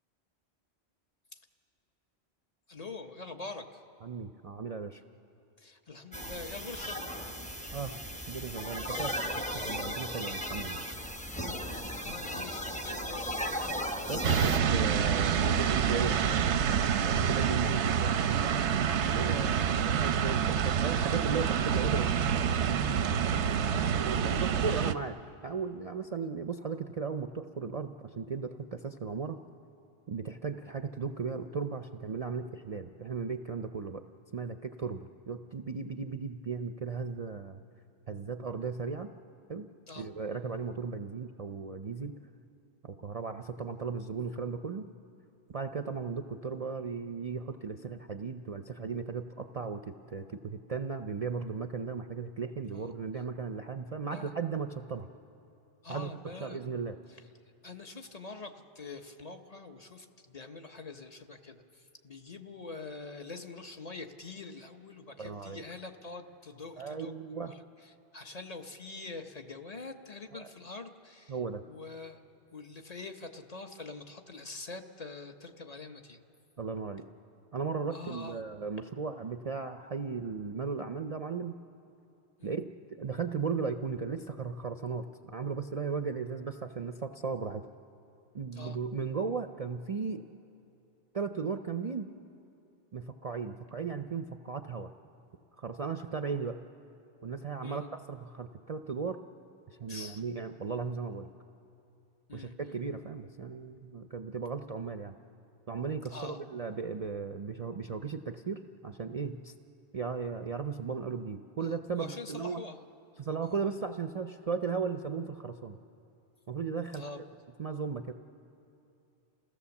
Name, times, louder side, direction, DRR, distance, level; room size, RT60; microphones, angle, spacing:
voice 1, 2.7-3.8 5.6-7.1 11.7-13.3 23.6-24.9 39.9-40.1 52.7-52.9 54.1-54.3 55.8-56.7 57.1-57.2 57.6-67.1 67.4-71.4 71.6-72.2 72.5-76.2 77.9-78.4 82.4-82.5 88.5-88.8 97.6-98.0 99.9-100.2 102.3-102.8 106.1-106.4 111.6-112.8 113.4-113.6 116.9-117.2, left 3 dB, 40° left, 5 dB, 0.9 m, -45 dB
voice 2, 4.0-5.0 7.7-7.9 8.3-10.8 14.0-16.5 17.0-18.5 19.1-22.4 23.7-25.2 25.4-29.4 30.1-34.0 34.3-37.6 38.1-39.1 39.5-39.7 40.0-42.1 42.8-44.9 45.5-55.1 55.9-57.0 65.2-65.6 66.8-67.5 70.3-70.5 71.3-71.6 76.6-77.0 77.5-81.5 82.4-87.6 88.3-90.2 91.1-92.1 92.9-94.9 95.6-96.6 97.2-99.2 99.7-101.3 102.3-105.1 105.7-109.5 109.9-112.6 113.2-115.8 116.5-117.2 117.6-118.1, right 5 dB, 45° right, 7 dB, 0.5 m, -36 dB
sound 1, 6.1-14.6, equal, 10° left, 0.7 m, -36 dB
sound 2, 14.2-24.9, right 7 dB, 90° right, 1.0 m, -27 dB
29.5 x 15.5 x 7.1 m, 2.7 s
omnidirectional pair, 1.1 m